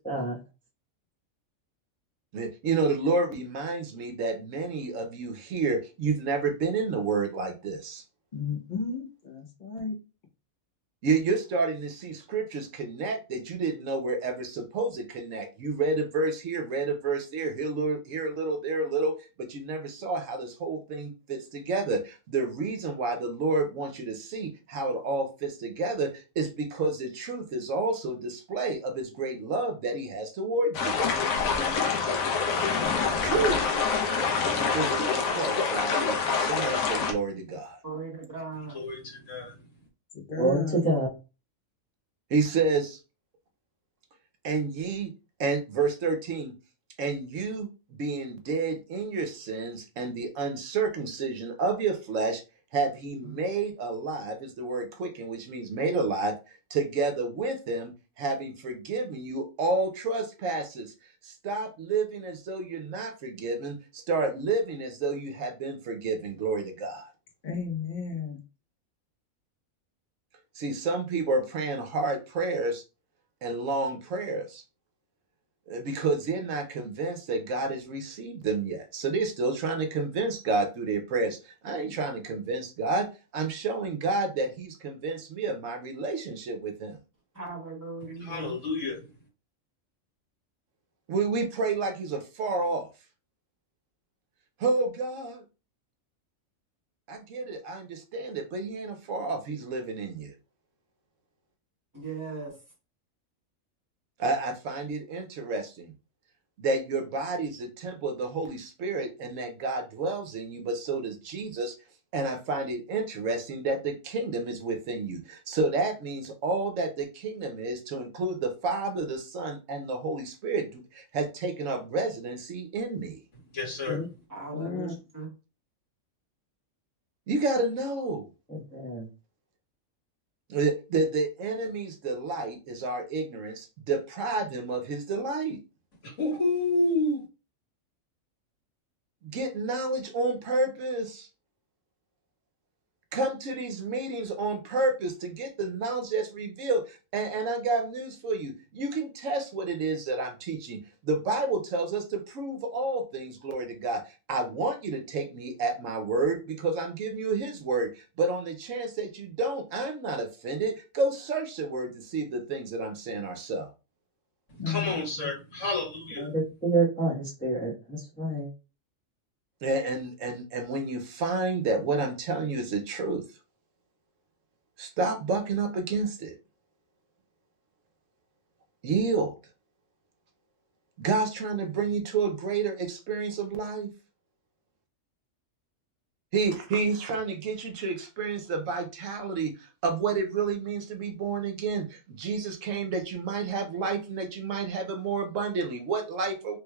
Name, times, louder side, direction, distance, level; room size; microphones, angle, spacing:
voice 1, 0.0-0.4 40.4-41.1 128.5-129.1 166.2-168.5, right 2 dB, 5° left, 1.0 m, -27 dB
voice 2, 2.3-8.0 11.0-31.0 33.2-33.6 34.7-37.8 42.3-43.0 44.4-45.1 45.4-46.5 47.0-52.4 52.7-56.3 56.7-60.9 61.2-67.1 70.6-72.8 73.4-74.6 75.7-83.1 83.3-87.0 91.1-92.9 94.6-95.4 97.1-100.3 104.2-105.9 106.6-111.7 112.1-123.2 127.3-128.3 130.5-135.6 139.2-141.3 143.1-163.7 169.6-173.2 174.8-176.3 178.8-179.3 181.0-183.9 186.3-196.6, right 3 dB, 70° right, 1.0 m, -30 dB
voice 3, 8.3-10.0 40.1-40.8 67.4-68.4 123.9-124.1 124.5-125.0 164.6-165.0, left 5 dB, 40° left, 0.9 m, -33 dB
sound 1, 30.7-37.1, left 5 dB, 75° left, 1.1 m, -26 dB
voice 4, 37.8-38.8 87.3-88.6 101.9-102.6 124.3-125.3, right 4 dB, 15° right, 1.4 m, -38 dB
voice 5, 38.7-39.5 88.2-89.0 123.5-124.0 136.0-137.2 164.7-166.3, left 2 dB, 60° left, 1.8 m, -29 dB
3.3 x 3.2 x 2.3 m
omnidirectional pair, 1.5 m